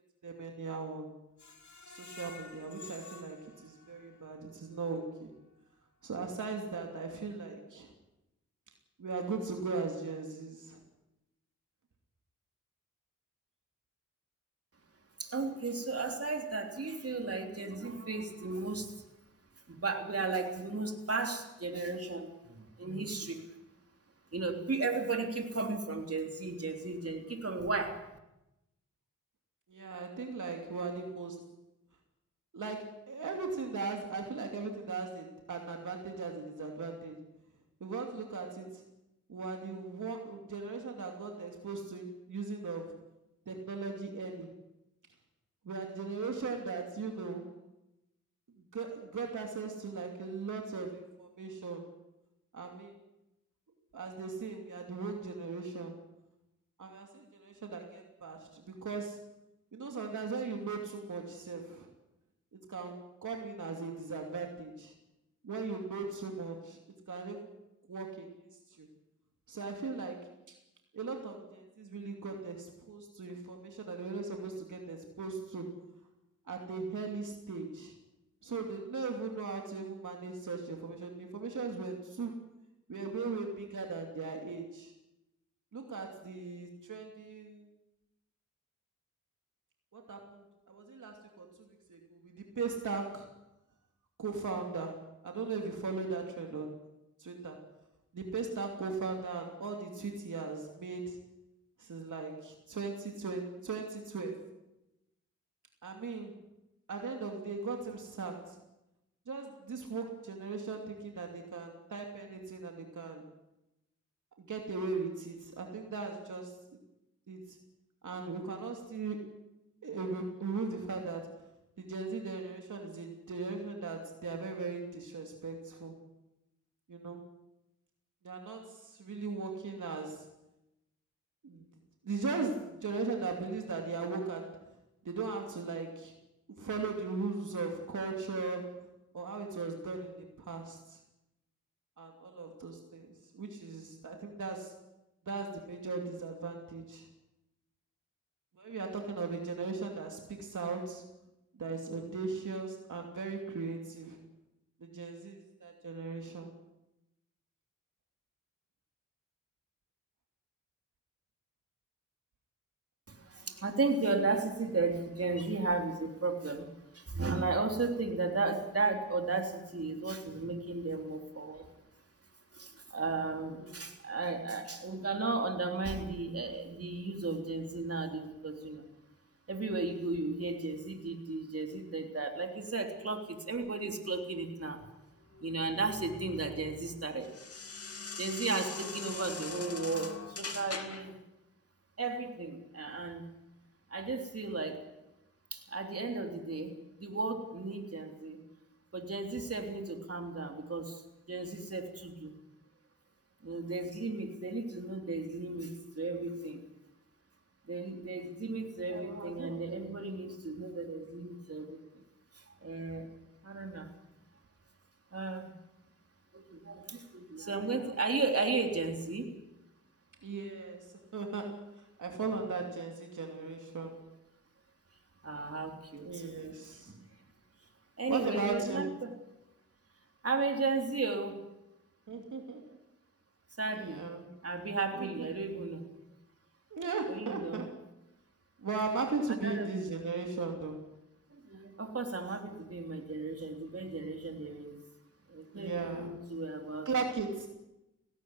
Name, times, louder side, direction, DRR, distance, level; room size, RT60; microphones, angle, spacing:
voice 1, 0.2-1.1 1.9-5.3 6.0-7.9 9.0-10.8 29.7-31.5 32.5-37.3 37.8-38.8 39.3-43.0 43.5-44.6 45.6-47.4 48.7-51.9 52.5-53.0 53.9-56.0 56.8-59.2 59.7-61.9 62.5-64.9 65.4-66.8 67.1-67.5 67.9-68.9 69.5-70.6 70.9-75.7 76.5-77.9 78.4-82.4 82.9-84.9 85.7-87.7 89.9-93.3 94.2-96.8 97.2-97.7 98.1-101.2 101.8-104.4 105.8-106.4 106.9-108.6 109.3-113.3 114.4-116.8 117.3-117.6 118.0-119.3 119.8-121.4 121.8-126.0 126.9-127.2 128.2-130.3 131.4-131.7 132.0-134.6 135.0-136.1 136.6-138.8 139.1-141.0 142.0-144.7 145.2-147.1 148.6-151.0 151.5-154.2 154.8-156.5 173.5-173.8 220.2-224.0 226.0-226.9 228.1-228.9 232.1-232.8 233.7-234.3 235.0-235.3 236.7-237.8 238.6-240.9 245.5-246.2 246.8-247.5, right 4 dB, 75° right, 3 dB, 2.8 m, -38 dB
Screech, 1.4-4.4 4.8-4.9 5.3-5.4, left 4 dB, 65° left, 2.8 m, -51 dB
voice 2, 15.2-18.9 19.7-23.5 24.3-28.0 163.1-166.7 166.9-171.7 172.5-178.8 179.5-184.8 185.4-187.3 188.2-191.1 192.0-193.3 193.9-194.8 195.5-198.4 198.9-201.0 201.3-202.3 203.4-206.6 207.7-211.8 212.3-213.1 213.4-213.9 215.1-215.5 216.3-219.3 225.2-226.1 226.9-227.0 228.0-229.1 230.2-231.4 233.6-234.0 234.4-235.9 237.1-237.6 239.3-239.7 241.3-244.8 245.3-246.9, right 3 dB, 50° right, 4 dB, 3.5 m, -35 dB
sound 1, 185.3-191.2, left 4 dB, 50° left, 2.5 m, -42 dB
18.0 x 17.0 x 9.6 m, 0.90 s
cardioid pair, 45°, 31 cm